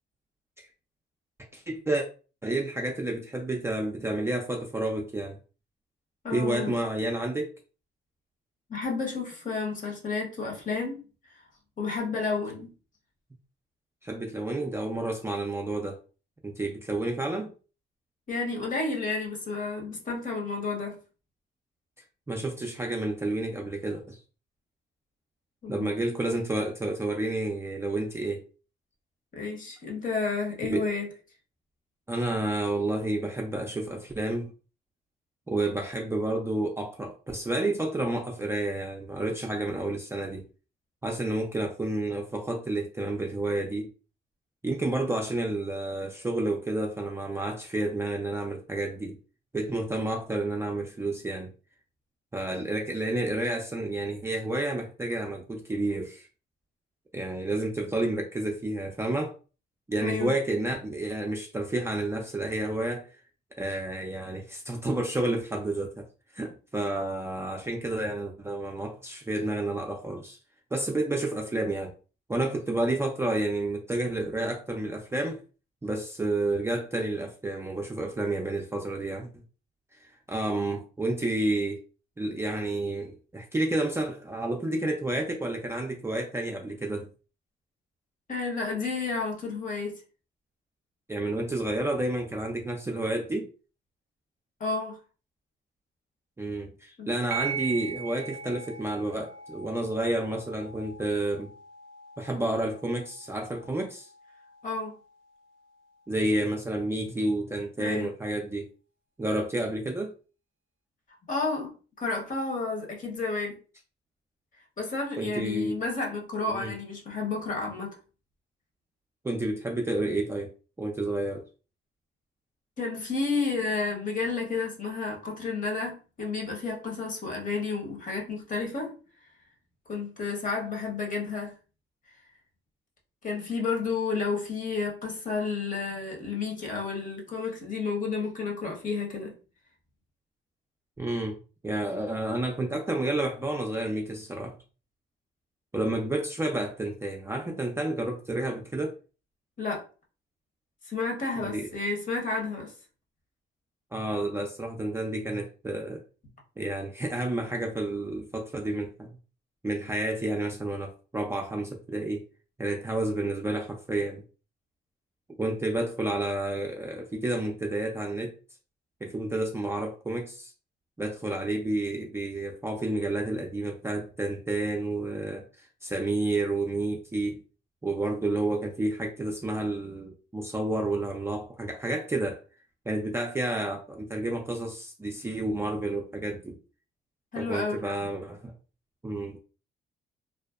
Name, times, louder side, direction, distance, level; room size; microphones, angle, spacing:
voice 1, 1.5-2.1 2.4-5.4 6.3-7.5 14.0-16.0 16.4-17.5 22.3-24.2 25.7-28.5 30.7-30.9 32.1-34.5 35.5-40.4 41.0-43.9 44.6-49.2 49.5-51.5 52.3-56.3 57.1-59.4 59.9-63.1 63.6-66.0 66.3-70.4 70.7-71.9 72.3-75.4 75.8-79.4 80.0-81.8 82.2-87.1 91.1-93.5 96.4-101.5 102.2-104.1 106.1-108.7 109.2-110.2 115.2-115.8 116.5-116.7 119.2-120.5 120.8-121.4 141.0-141.4 141.6-144.6 145.7-148.9 151.4-151.7 153.9-156.0 156.6-159.1 159.6-162.2 162.6-164.2 165.4-168.3 169.0-170.5 171.0-177.4 177.8-182.4 182.9-186.6 187.4-188.5 189.0-189.4, right 2 dB, 15° right, 0.4 m, -30 dB
voice 2, 6.2-6.8 8.7-11.0 11.8-12.7 18.3-21.0 25.6-25.9 29.3-31.1 60.0-60.3 88.3-90.0 94.6-95.0 97.0-97.1 104.6-105.0 107.8-108.1 111.3-113.6 114.8-117.9 122.8-129.0 129.9-131.5 133.2-139.4 149.6-149.8 150.9-152.7 187.3-187.9, left 4 dB, 40° left, 0.9 m, -31 dB
sound 1, 97.3-106.3, right 6 dB, 80° right, 0.4 m, -41 dB
2.6 x 2.1 x 2.3 m
cardioid pair, 90°, 20 cm